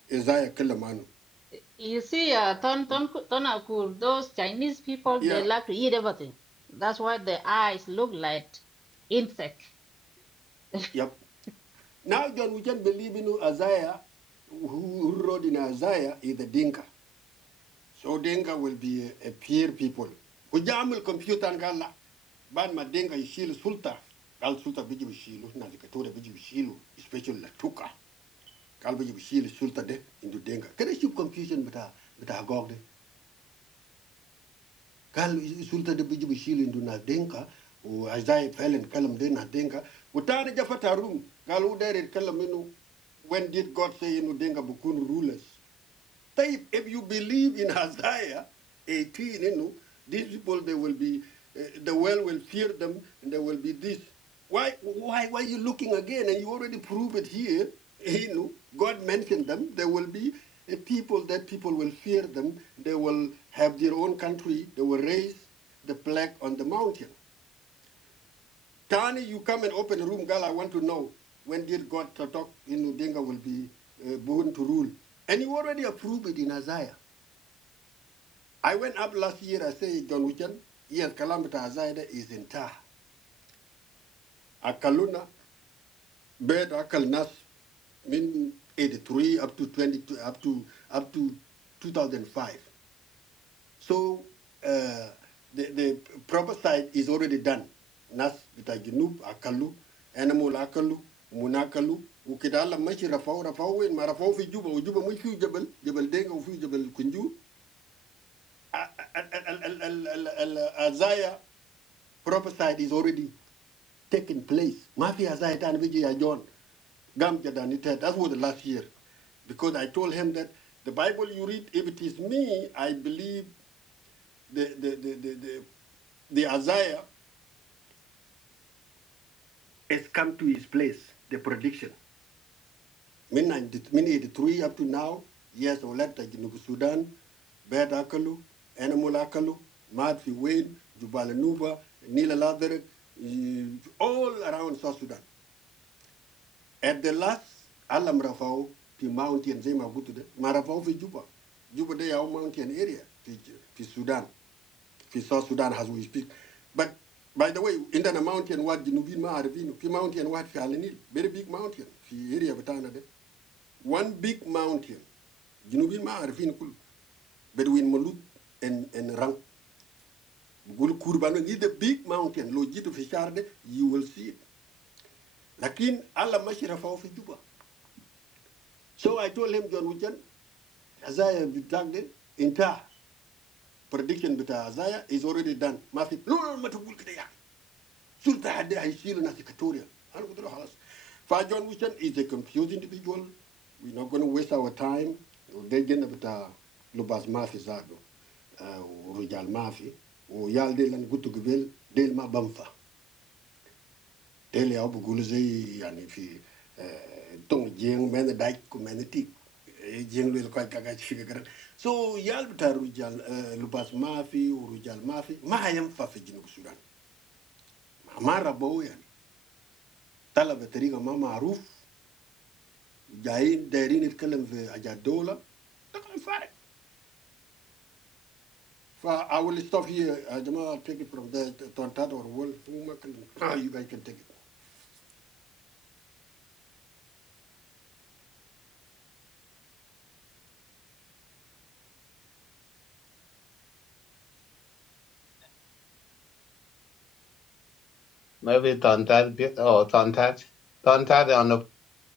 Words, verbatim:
Isaiah Kilamanu. You see, uh, ton, ton, ton, Akur, those Chinese people, yeah. They like to eat everything. That's why their eyes look like insect. Yep. Now, John, we can believe in Isaiah, who wrote in Isaiah, is the Dinka. So Dinka will be a, a peer people. Kujamul computer and gala. Ban ma Dinka is shield sulta. Gal sulta biji shilu, Nazikatora biji shilu, especially la tuka. Gal biji shilu sulta de into Dinka. Can I show confusion with a with a gog de? Gal sulta de biji shilu into na Dinka, or Isaiah fell and kalam de na Dinka. Utari jafata room. Gal udere kalaminu. When did God say in Udenga Bukun rulers? If you believe in Isaiah eighteen, you know, these people, they will be, uh, the world will fear them, and there will be this. Why, why, why are you looking again? And you already prove it here. You know, God mentioned them. There will be a people that people will fear them. They will have their own country. They will raise the flag on the mountain. Tani, you come and open a room, girl. I want to know. When did God talk in Udenga will be uh, born to rule? And you already approved it in Isaiah. I went up last year, I say, John Wichan, yes, Kalamata Isaiah is in Ta. Akaluna, bed Akalnas, min eighty-three up to twenty up to up to two thousand five. So uh, the the proper side is already done. Nas bitaginub Akalu, animal Akalu. Munakalu, ukidala mashi rafau rafau in marafau fi Juba, Juba muy fi jabal, jabal denga fi jabal kunju. Isaiah prophesied is already taken place. Mafi Isaiah tan viji John gam jadanita. That was the last year, because I told him that the Bible you read, if it is me, I believe the the the the the, the Isaiah has come to his place. The prediction. Min eighty-three up to now, yes, or later in Sudan, Bed Akalu, Animal Akalu, Madfi Wayne, Jubalanuba, Nila Ladere, all around South Sudan. At the last, Alam Rafao, the mountain, Zema Butude, Marafao for Juba. Juba, they are mountain area, for Sudan, for South Sudan as we speak. But by the way, in the mountain, what Jinubin Maharvino, the mountain, what Falinil, very big mountain, the area of Tanade. One big mountain, Jinubin Maharvino, between Malut and, and Rang. Gul Kurban is the big mountain, Logit of Fisharde, you will see it. Lakin Allah Mashirafao for Juba. So I told him, John Wujan, Isaiah Bitagde, in Ta. Prediction with Isaiah is already done. Mafi, no, no, no, matugul kida yak. Sulta hade aishilu na Sikatoria. Anu kudro halas. For John Wichan is a confused individual. We're not going to waste our time. They get with Lubas Mafi Zago, Rujal Mafi, or Yal Delan Gutuguvel, Delma Bamfa. Delia Obugulze, and if he don't young men, the dike, humanity. So yal bita rujal Lubas Mafi or Rujal Mafi mahayam fa fi Junub Sudan. Mara bo yani. Talaba tariqa ma ma'ruf. جايين دايرين نتكلم في حاجات دولة ده كلام فارغ. I will stop here. Jamal, take it from there. Tontat or Wolf, you guys can take it. Maybe Tontat, oh, Tontat, Tontat on the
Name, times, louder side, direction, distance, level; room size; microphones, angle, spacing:
voice 1, 0.1-1.0 2.9-3.0 5.2-5.5 10.9-11.1 12.0-14.0 14.5-16.9 18.0-20.2 20.5-21.9 22.5-24.0 24.4-27.9 28.8-31.9 32.3-32.8 35.1-37.6 37.8-42.7 43.2-45.4 46.4-48.4 48.9-49.7 50.1-51.3 51.5-54.1 54.5-57.7 58.0-65.4 65.8-67.1 68.9-71.1 71.5-73.7 74.0-74.9 75.3-77.0 78.6-80.6 80.9-82.8 84.6-85.3 86.4-87.4 88.0-88.5 88.8-91.4 91.8-92.6 93.8-94.3 94.6-95.1 95.5-97.7 98.1-99.8 100.1-101.0 101.3-107.3 108.7-111.4 112.3-113.3 114.1-116.5 117.2-118.9 119.5-120.5 120.9-123.5 124.5-125.6 126.3-127.1 129.9-131.9 133.3-135.2 135.5-137.1 137.7-138.4 138.8-139.6 139.9-142.8 143.2-145.2 146.8-147.5 147.9-148.7 149.0-151.2 151.7-154.3 155.1-156.9 157.4-163.0 163.8-165.0 165.6-166.7 167.5-168.2 168.6-169.4 170.7-174.3 175.6-177.4 179.0-180.2 181.0-182.1 182.4-182.9 183.9-187.3 188.2-189.9 190.1-193.3 193.8-195.2 195.5-196.5 196.9-198.0 198.6-199.9 200.3-202.7 204.5-206.4 206.8-209.3 209.8-216.8 218.1-219.0 220.3-221.7 223.1-225.4 225.9-226.5 229.0-234.2, right 8 dB, 75° right, 0.5 m, -29 dB
voice 2, 1.5-6.3 6.7-8.4 9.1-9.7 10.7-10.9, right 2 dB, 20° right, 0.5 m, -28 dB
voice 3, 248.4-250.3 250.8-251.6, left 6 dB, 65° left, 0.6 m, -21 dB
4.2 x 2.0 x 4.3 m
hypercardioid pair, 50°, 0 cm